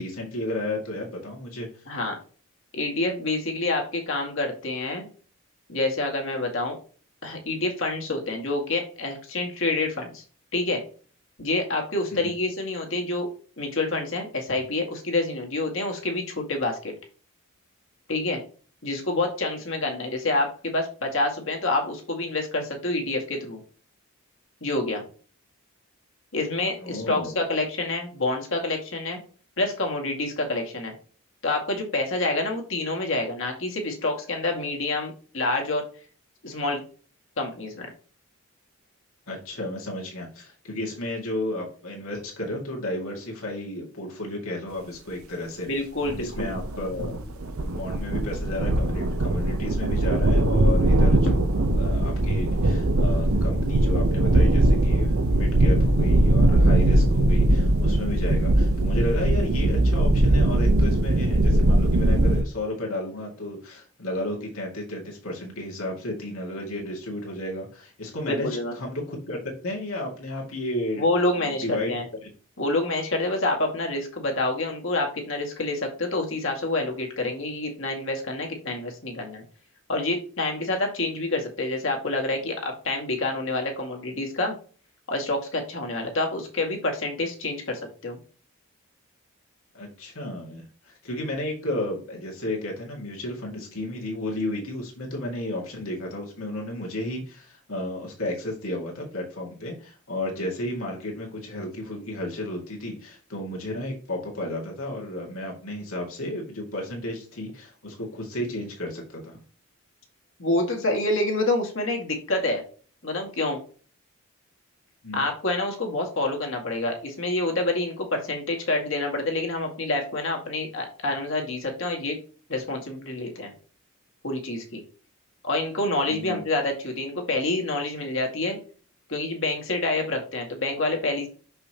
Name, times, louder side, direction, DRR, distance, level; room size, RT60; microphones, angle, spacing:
voice 1, 0.0-1.8 12.1-12.3 26.8-27.3 39.3-45.7 46.1-47.2 47.6-51.5 51.7-71.1 71.4-72.3 89.7-109.4 115.0-115.2 126.1-126.4, left 1 dB, 80° left, -2 dB, 2.0 m, -33 dB
voice 2, 2.7-5.1 5.7-6.8 7.2-10.2 10.5-10.8 11.4-13.3 13.6-16.9 18.1-18.4 18.8-23.6 24.6-25.0 26.3-29.2 29.6-30.9 31.4-35.8 36.4-36.8 37.4-37.9 45.6-46.5 68.2-68.7 71.0-72.0 72.6-79.4 79.9-84.5 85.1-88.2 110.4-112.6 113.0-113.6 115.1-122.2 122.5-123.5 124.2-124.8 125.4-128.6 129.1-131.3, left 2 dB, 60° left, 1 dB, 2.0 m, -27 dB
sound 1, 46.1-62.4, right 1 dB, 80° right, 0.8 m, -20 dB
6.5 x 5.5 x 2.9 m, 0.39 s
head